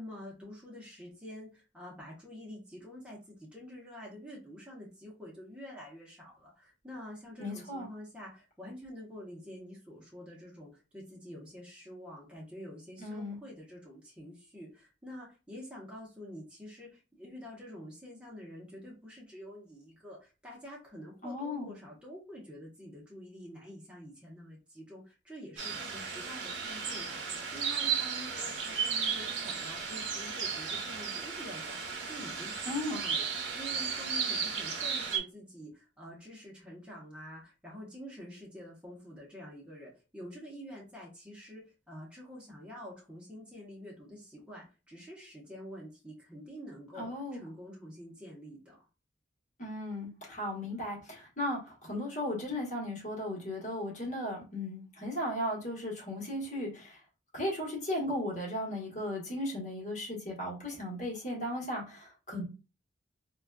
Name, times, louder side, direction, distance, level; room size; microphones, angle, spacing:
voice 1, 0.0-48.8, equal, 5° right, 0.9 m, -47 dB
voice 2, 7.4-7.9 13.0-13.4 21.2-21.7 32.6-33.0 46.9-47.4 49.6-57.0 57.3-62.4, left 1 dB, 40° left, 1.4 m, -36 dB
sound 1, 25.6-35.2, right 6 dB, 80° right, 0.7 m, -34 dB
4.0 x 2.4 x 2.2 m
head